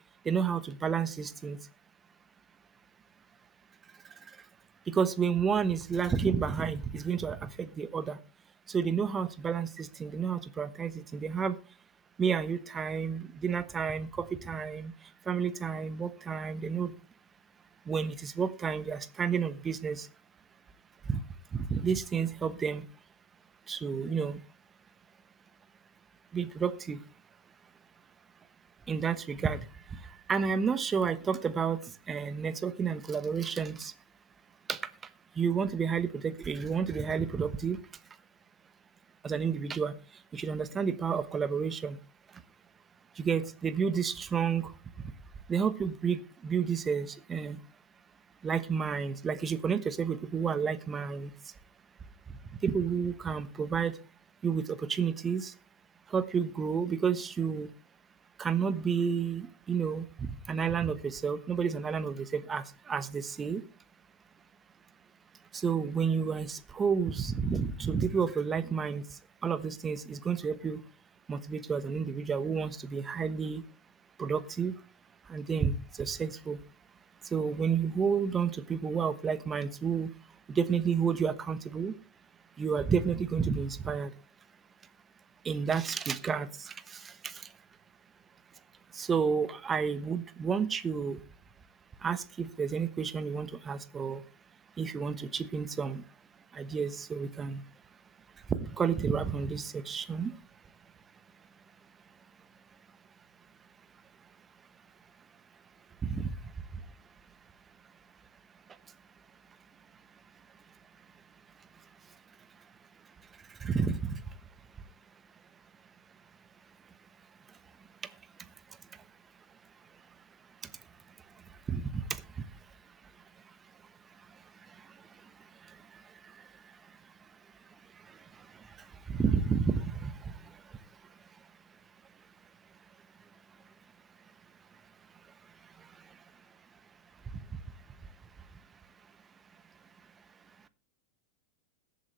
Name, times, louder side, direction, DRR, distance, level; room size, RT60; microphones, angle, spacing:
voice 1, 0.2-1.6 4.9-8.2 8.7-11.5 12.2-14.9 15.3-16.9 17.9-20.1 21.1-21.2 21.5-22.8 23.7-24.4 26.3-27.0 28.9-29.6 30.3-31.8 32.1-33.9 34.7-34.8 35.4-37.8 39.2-39.9 40.3-42.0 43.2-44.7 45.5-47.6 48.4-51.3 52.6-53.9 54.4-55.5 56.1-57.7 58.4-63.6 65.6-69.0 69.4-70.8 71.3-73.6 74.2-74.7 75.3-76.6 77.3-80.1 80.5-81.9 82.6-84.1 85.4-87.3 89.0-91.2 92.0-94.2 94.8-96.0 96.5-97.6 98.5-100.3 106.0-106.3 113.6-114.2 121.7-122.2 129.1-130.1, right 6 dB, 20° right, 13 dB, 1.1 m, -30 dB
21.5 x 8.3 x 3.2 m, 0.33 s
figure-of-eight pair, 90°, 0 cm